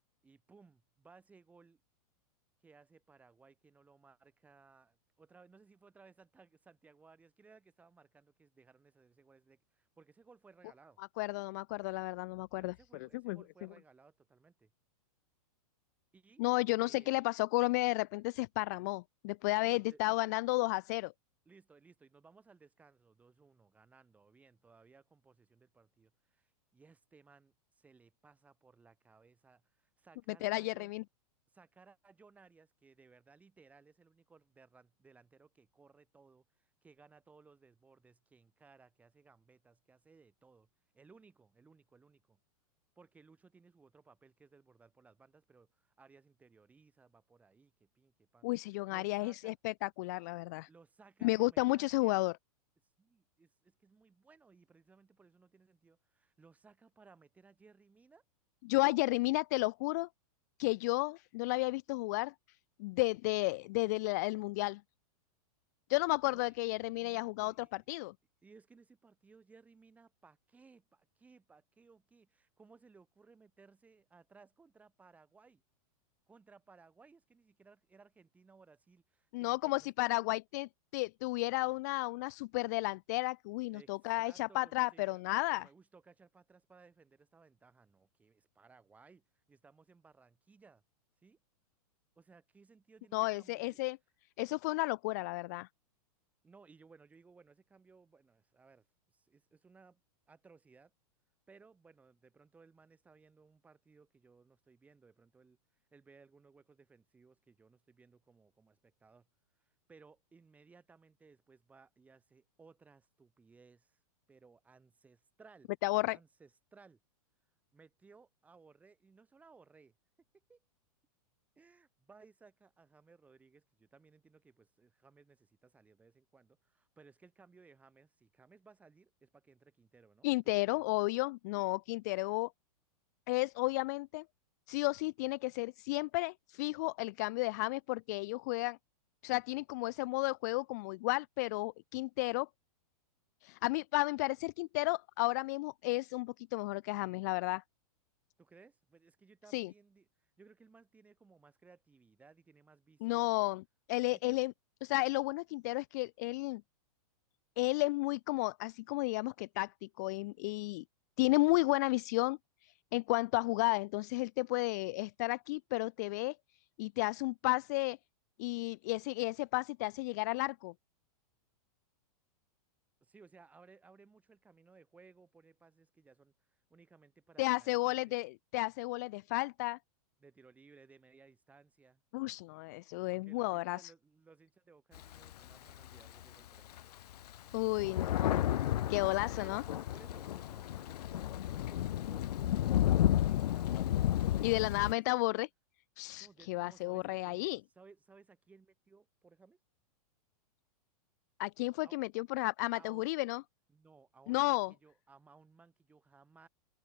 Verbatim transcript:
Y pum, va ese gol que hace Paraguay que no lo marca. Otra vez, no sé si fue otra vez Santa- Santiago Arias. ¿Quién era el que estaba marcando que dejaron de hacer ese gol? De- Porque ese gol fue No regalado. me acuerdo, no me acuerdo, la verdad, no me acuerdo. Ese Pero fue, ese ese fue, gol fue ese fue. regalado totalmente. Y No, yo no sé qué le eh, pasó a Colombia, de repente se esparramó, después de no, haber y, de- estado y ganando dos a cero. listo, listo. Y nos vamos al descanso, dos uno ganando, bien, todavía con posesión del partido. Y a este man se le pasa por la cabeza sacar Meter a a Jerry John, Mina. sacar a John Arias, que de verdad literal es el único derran- delantero que corre todo, que gana todos los desbordes, que encara, que hace gambetas, que hace de todo. El único, el único, el único. Porque Lucho tiene su otro papel que es desbordar por las bandas, pero Arias interioriza, va por ahí, que pin, que pan. Uy, ese John Lo Arias es saca, espectacular, la verdad. lo saca Me gusta mucho ese Romenaje. jugador. Sí, es, es que es muy bueno y precisamente por eso no tiene sentido. Lo saca para meter a Jerry Mina. Yo a Jerry Mina, te lo juro, que yo no lo había visto jugar desde, desde el, el Mundial. Yo no me acuerdo No, de que Jerry Mina haya jugado otros y, partidos. y es que en ese partido Jerry Mina, ¿pa' qué? ¿Pa' qué? ¿Pa' qué o qué? ¿Cómo se le ocurre meterse atrás contra Paraguay? Contra Paraguay, es que ni siquiera era Argentina o Brasil, que No, como si literalmente... Paraguay te, te- tuviera una, una super delantera que, uy, nos toca echar Exacto, para como atrás, pero si, como, nada. uy, toca echar para atrás para defender esta ventaja. No, que es Paraguay y estamos en Barranquilla, ¿sí? O sea, ¿qué sentido tiene No, ese cambio? ese, Y, ese, eso fue una locura, la verdad. no, y yo, bueno, yo digo, bueno, ese cambio, bueno, es- a ver, es, es una atrocidad, pero bueno, de pronto el man está viendo un partido que yo no estoy viendo, de pronto él, él ve algunos huecos defensivos que yo no estoy viendo como, como espectador. Pero inmediatamente después va y hace otra estupidez, pero ancestral, Vete a borrar. ancestral. Metió a Borré, y no solo a Borré, va y saca a James Rodríguez, que yo también entiendo que pues eh, James necesita salir de vez en cuando, pero es que el cambio de James, si James va a salir, es para que entre Quintero, ¿no? Yo lo Quintero, creo. obvio. No, Quintero es obviamente, sí o sí, tiene que ser siempre fijo el cambio de James porque ellos juegan, o sea, tienen como ese modo de juego como igual, pero Quintero, a mí, a mi parecer, Quintero ahora mismo es un poquito mejor que James, la verdad. ¿Tú crees? Pues es que yo Sí, también, di- yo creo que el man tiene como más creatividad y tiene más visión. no, él, es- Es él, que, es- o sea, lo bueno de Quintero es que él, él es muy como, así como digamos que táctico y, y tiene muy buena visión en cuanto a jugada. Entonces él te puede estar aquí, pero te ve y te hace un pase y, y ese, y ese pase te hace llegar al arco. sí, o sea, abre, abre mucho el camino de juego, pone pases que ya son únicamente para Te hace finalizar goles de, de, te hace goles de falta. de tiro libre, de media distancia. Uy, no, eso es un Porque los hinchas, jugadorazo. los, los hinchas de Boca no jamás van a olvidarse de ese gol. Uy, no, qué golazo, ¿no? Por eso, por eso, por eso es que es muy difícil Y de la nada meta borre. no, de- ¿Qué va a no, hacer ¿sabes a borre quién me, ahí? sabes, sabes a quién metió por James? ¿A quién fue A, que metió por a, a a Mateus un, Uribe, no? no, a un man que No, yo, a, ma- un man que yo jamás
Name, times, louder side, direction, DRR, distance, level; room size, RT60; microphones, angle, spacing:
voice 1, 0.2-1.8 2.6-11.0 12.6-14.7 16.1-16.4 16.8-17.2 19.5-20.4 21.5-30.9 31.5-40.7 40.9-42.4 43.0-49.5 50.7-52.2 53.0-58.2 58.7-59.2 66.3-66.5 67.0-67.7 68.0-68.1 68.4-75.6 76.3-80.1 83.7-85.2 85.5-90.8 91.2-91.4 92.2-93.8 96.4-100.0 100.3-100.9 101.5-105.6 105.9-109.3 109.6-114.0 114.3-115.7 116.1-117.0 117.7-120.0 120.5-120.6 121.6-130.9 148.4-153.4 154.1-154.4 173.0-178.2 180.2-182.0 183.1-186.9 187.8-188.1 188.9-189.6 189.9-193.9 194.3-195.2 196.1-197.5 197.8-199.6 201.8-202.0 202.7-203.0 203.7-206.5, right 4 dB, 5° right, 4.0 m, -62 dB
voice 2, 11.2-12.7 13.2-13.4 16.4-21.1 30.4-31.0 48.4-50.7 51.2-52.3 58.6-60.1 60.6-62.3 62.8-64.8 65.9-67.5 67.9-68.1 79.3-85.7 93.1-94.0 94.4-95.7 115.8-116.2 130.2-132.5 133.3-134.2 134.7-138.8 139.2-142.5 143.4-147.6 149.5-149.7 153.0-153.6 153.9-154.5 154.8-156.6 157.6-159.7 160.0-160.8 161.2-166.4 166.8-168.0 168.4-170.7 177.4-179.8 182.1-183.8 187.5-188.4 188.9-189.6 194.4-195.5 196.0-197.6 201.4-203.4 204.3-204.7, left 23 dB, 25° left, 0.4 m, -33 dB
Thunder, 184.9-186.2 186.8-186.9 187.1-194.9, left 12 dB, 80° left, 0.6 m, -32 dB
open air
supercardioid pair, 170°, 20 cm